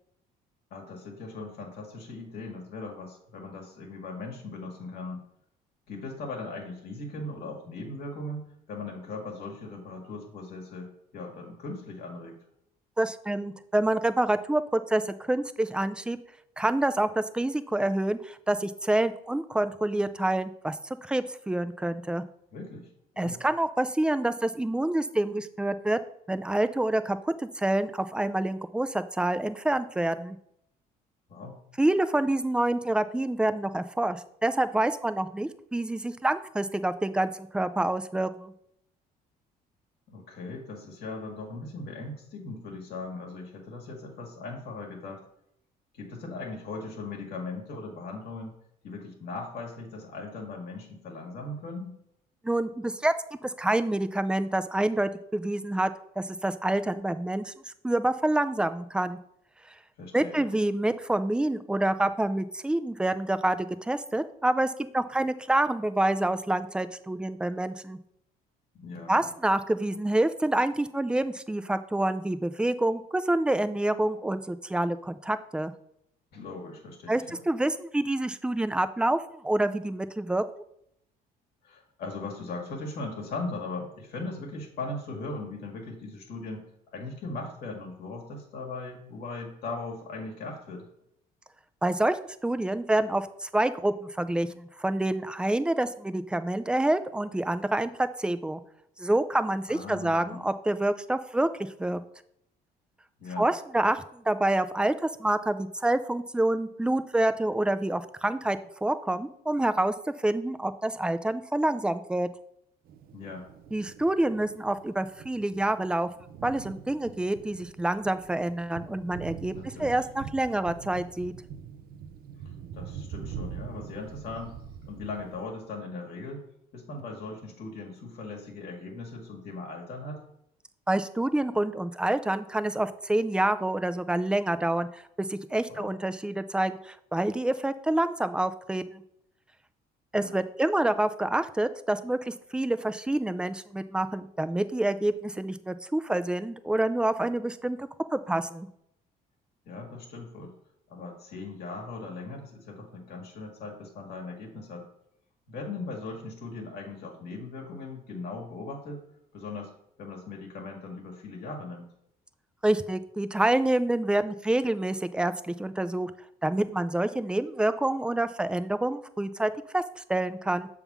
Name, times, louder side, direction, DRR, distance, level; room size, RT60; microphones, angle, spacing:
voice 1, 0.7-5.2 5.9-12.4 22.5-22.9 23.2-23.4 31.3-31.6 40.1-45.2 45.9-48.5 48.8-51.9 57.4-57.5 60.0-60.5 68.7-69.3 76.3-77.4 81.6-86.6 86.9-90.9 99.7-100.4 103.2-103.5 113.1-113.5 119.5-120.0 122.7-124.5 124.9-126.4 126.7-130.2 135.7-135.9 140.2-140.4 149.6-150.5 150.9-154.9 155.5-159.0 159.3-159.7 160.0-161.9, left 3 dB, 70° left, 0 dB, 1.6 m, -39 dB
voice 2, 13.0-16.2 16.6-22.2 23.2-26.0 26.3-30.4 31.8-38.5 52.4-53.1 53.4-59.2 60.1-68.0 69.1-75.7 77.1-80.4 91.8-98.6 99.0-101.5 101.8-102.0 103.4-109.9 110.2-112.3 113.7-116.1 116.4-119.5 119.8-121.3 130.9-139.0 140.1-148.7 162.6-166.1 166.4-170.7, right 1 dB, 5° right, 11 dB, 0.4 m, -27 dB
Thunder, 112.9-125.5, right 8 dB, 60° right, 0.6 m, -43 dB
6.8 x 3.6 x 6.0 m, 0.74 s
cardioid pair, 110°, 17 cm